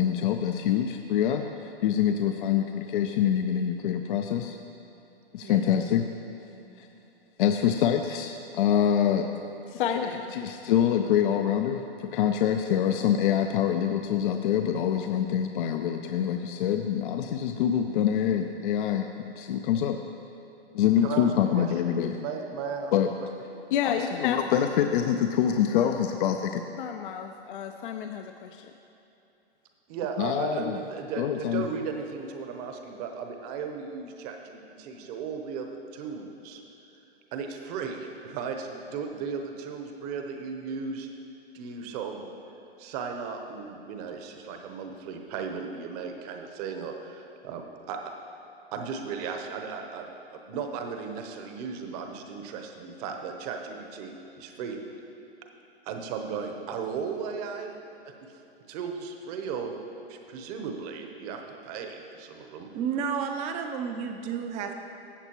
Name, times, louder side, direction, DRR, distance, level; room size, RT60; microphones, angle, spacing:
voice 1, 0.0-4.6 5.3-6.1 6.8-6.9 7.4-8.3 8.6-9.3 9.7-20.0 20.7-22.2 22.9-23.1 23.7-28.7 30.2-30.8 31.2-31.6, left 9 dB, 55° left, 5 dB, 0.5 m, -26 dB
voice 2, 21.0-21.3 21.5-23.0 23.5-23.6 29.9-36.6 37.3-41.1 41.5-42.2 42.8-48.0 48.7-50.0 50.3-54.8 55.8-57.8 58.2-58.3 58.7-59.7 60.1-62.7, right 5 dB, 40° right, 4 dB, 1.0 m, -36 dB
voice 3, 62.7-64.8, right 6 dB, 20° right, 5 dB, 0.6 m, -31 dB
14.5 x 7.9 x 3.0 m, 3.0 s
hypercardioid pair, 135°, 31 cm